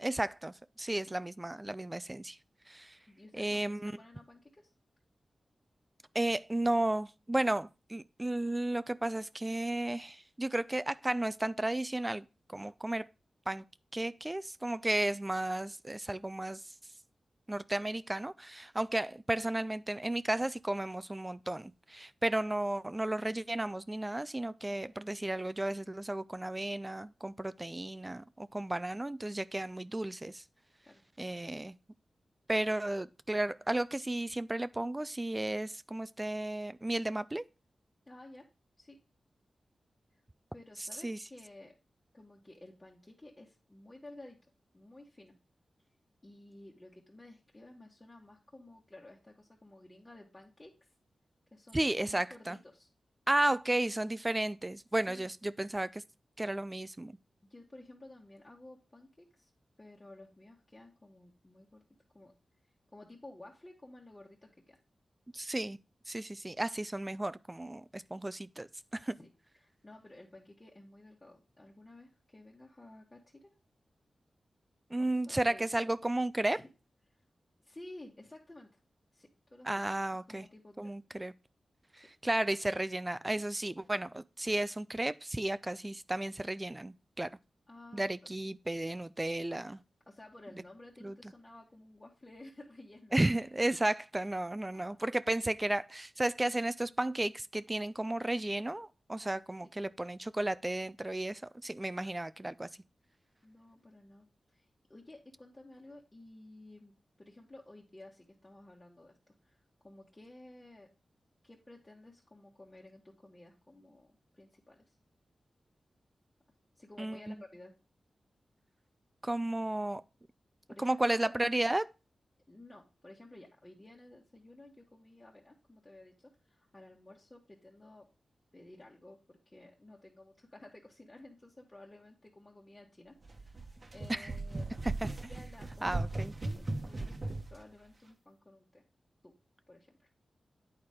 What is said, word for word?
Exacto, sí, es la misma, la misma esencia. ¿Y ustedes lo, lo Em, ponen a panqueques? eh, no, bueno, l- lo que pasa es que yo creo que acá no es tan tradicional como comer panqueques, como que es más, es algo más norteamericano, aunque personalmente en mi casa sí comemos un montón, pero no, no los rellenamos ni nada, sino que, por decir algo, yo a veces los hago con avena, con proteína o con banano, entonces ya quedan muy dulces. Claro. Eh, pero, claro, algo que sí siempre le pongo, sí es como este miel de maple. Ah, ya, sí. Pero sabes Sí, sí, sí. que como que el panqueque es muy delgadito, muy fino. Y lo que tú me describes me suena más como, claro, esta cosa como gringa de pancakes, que son Sí, como más exacto. gorditos. Ah, ok, son diferentes. Bueno, yo, Sí, yo pensaba que, es- que era lo mismo. yo por ejemplo también hago pancakes, pero los míos quedan como muy gorditos, como, como tipo waffle, como en lo gorditos que quedan. Sí, sí, sí, sí. Así son mejor, como esponjositas. Sí. No, pero el panqueque es muy delgado. ¿Alguna vez que vengas acá a Chile? Mm, Cuando ¿será que es algo como un crepe? Sí, exactamente. Sí, tú lo has dicho. Es Ah, ok, como tipo como un crepe. crepe. Sí. Claro, y se rellena. Ah, eso sí, bueno, si es un crepe, sí, acá sí también se rellenan, claro. De Ah, perfecto. arequipe, de Nutella, O sea, por el de nombre a ti no te fruta. sonaba como un waffle relleno. Exacto, no, no, no, porque pensé que era, ¿sabes qué hacen estos pancakes que tienen como relleno? O sea, como Sí. que le ponen chocolate dentro y eso. Sí, me imaginaba que era algo así. No, para nada. Oye, y cuéntame algo. Y, por ejemplo, hoy día sí que estamos hablando de esto. Como qué, qué pretendes como comer en tus comidas como principales. Así como muy a la Mm, rápida. como, Por como cuál es la ejemplo, prioridad? no, por ejemplo, ya, hoy día en el desayuno yo comí avena, como te había dicho. Al almuerzo pretendo pedir algo porque no tengo muchas ganas de cocinar, entonces probablemente coma comida china. Eh, y a la Ah, hora ok. de té, probablemente un pan con un té. Tú, por ejemplo.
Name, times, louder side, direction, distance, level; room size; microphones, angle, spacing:
voice 1, 0.0-2.4 2.7-3.0 3.4-3.9 6.1-13.1 13.5-13.6 13.9-16.6 17.5-30.4 31.2-31.7 32.5-37.4 41.0-41.2 51.7-52.6 53.3-56.0 56.4-57.1 65.3-65.8 66.1-69.2 74.9-76.6 79.6-80.5 80.8-81.3 81.9-87.4 87.9-89.8 91.0-91.1 93.1-102.7 117.0-117.3 119.2-120.0 120.8-121.9 134.1-134.3 134.8-135.3 135.8-136.3, right 1 dB, 20° right, 0.3 m, -33 dB
voice 2, 3.1-4.7 30.8-31.0 38.1-38.5 38.8-39.0 40.1-40.2 40.5-41.7 42.1-44.4 44.7-45.3 46.2-50.7 51.5-52.9 55.1-55.3 57.4-59.5 59.8-61.8 62.1-62.3 62.9-64.8 69.2-69.3 69.6-73.6 75.0-75.7 76.5-76.7 77.6-78.8 79.1-79.8 80.3-80.9 82.0-82.1 87.7-88.1 90.1-93.1 94.7-95.0 103.4-110.9 111.4-114.9 116.8-117.7 120.7-121.3 122.5-128.1 128.5-134.7 135.3-136.0 136.4-138.8 139.2-139.3 139.7-140.1, left 2 dB, 25° left, 1.3 m, -54 dB
sound 1, 133.2-137.6, right 2 dB, 45° right, 1.0 m, -38 dB
8.8 x 4.3 x 4.8 m
cardioid pair, 55°, 0 cm